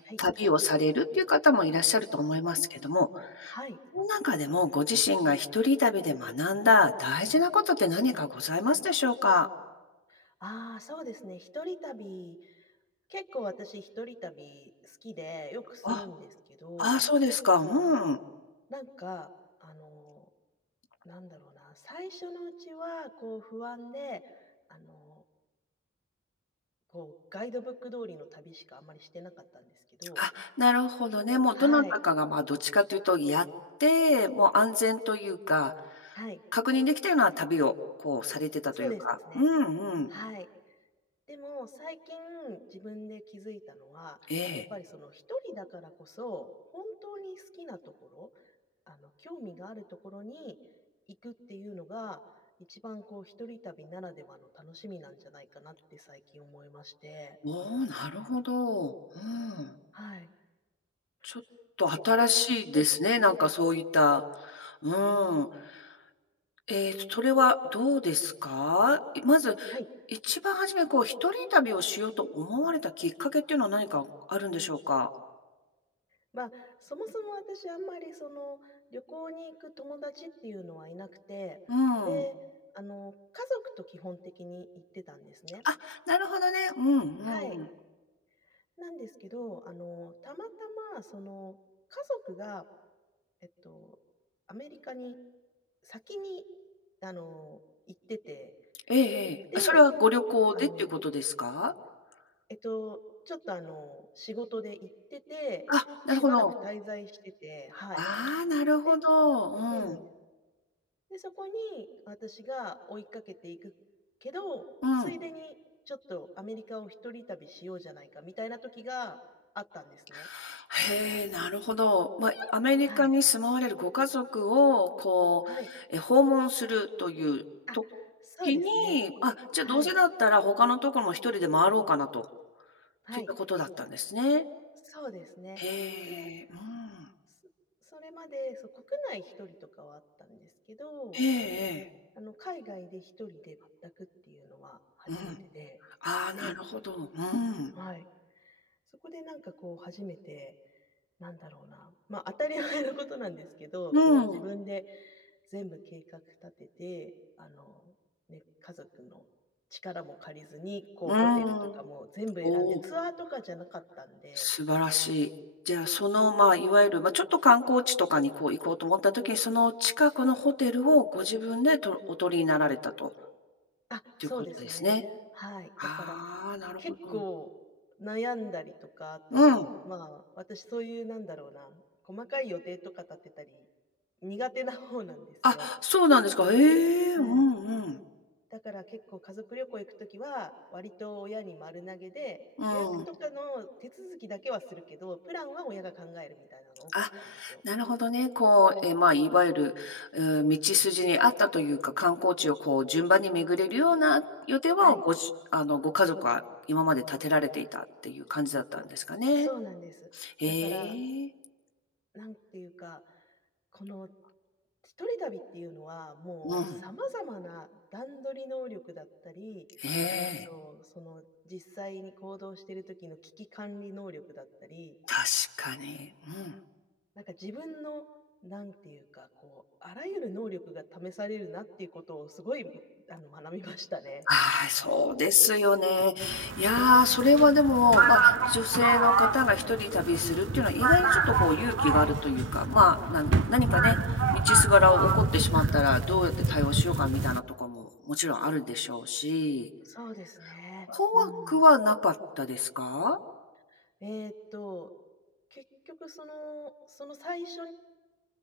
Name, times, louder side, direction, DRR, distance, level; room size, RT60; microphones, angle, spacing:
voice 1, 0.2-3.5 3.9-9.5 15.8-16.0 16.8-18.2 30.2-33.4 33.8-35.7 36.0-36.2 36.5-37.7 38.0-40.1 44.3-44.7 57.4-59.7 61.2-61.4 61.8-65.9 66.7-69.7 70.3-75.1 81.7-82.2 85.6-87.7 98.9-101.7 105.7-106.5 107.9-110.0 114.8-115.1 120.1-125.5 125.9-127.4 127.7-127.8 128.4-132.3 133.1-133.2 133.5-134.4 135.6-137.1 141.1-141.9 145.1-145.4 146.0-147.7 153.9-154.4 161.1-161.7 162.4-162.8 164.4-165.3 165.7-173.1 174.2-174.3 174.8-175.0 175.8-176.8 179.3-179.7 185.4-188.0 192.6-193.0 196.9-206.4 206.7-209.5 210.1-211.3 216.4-216.7 219.8-220.5 225.1-226.5 234.3-244.0 244.3-249.7 250.9-253.2, left 3 dB, 70° left, 4 dB, 1.2 m, -26 dB
voice 2, 3.5-3.8 10.1-12.7 13.1-17.0 18.7-19.3 19.6-20.3 21.0-25.2 26.9-29.7 30.0-30.2 31.5-32.0 36.1-36.4 38.7-39.4 40.1-40.5 41.3-44.3 44.7-47.8 48.1-48.3 48.9-50.6 51.2-52.2 52.7-57.4 59.9-60.3 61.2-61.3 62.1-62.3 62.7-62.8 69.7-69.9 76.3-81.6 82.0-82.3 82.7-83.6 83.9-84.7 84.9-85.6 87.2-87.6 88.8-91.6 91.9-92.7 93.6-93.9 94.5-95.2 95.8-96.4 97.0-97.6 98.1-98.5 99.5-99.8 100.5-101.0 102.6-103.0 103.3-105.6 106.1-107.1 107.4-108.1 108.8-109.0 109.7-110.1 111.1-113.7 114.2-114.6 115.0-115.5 115.9-119.2 119.5-120.3 122.9-123.1 125.4-125.7 127.7-127.8 128.3-129.0 129.6-129.9 133.0-133.3 134.9-135.8 136.1-136.3 137.9-141.2 142.2-143.6 143.8-143.9 144.3-145.8 146.3-146.5 147.7-148.1 148.4-148.6 149.0-150.5 151.2-156.5 156.8-157.1 157.4-157.9 158.3-159.3 159.7-164.5 173.9-175.0 175.3-175.7 175.9-176.4 176.8-177.5 178.0-183.7 184.2-185.7 187.1-187.5 188.5-192.4 192.7-192.9 193.2-197.6 204.8-205.0 209.4-211.0 212.1-213.2 213.7-214.1 214.8-219.7 220.5-224.9 227.2-228.0 228.4-232.7 233.1-234.3 242.0-242.1 243.5-244.2 249.8-250.9 251.1-251.6 253.7-254.9 255.5-257.7, left 1 dB, 15° left, 8 dB, 2.0 m, -41 dB
sound 1, 236.2-247.4, right 4 dB, 70° right, 0.9 m, -27 dB
28.5 x 26.5 x 7.4 m, 1.2 s
head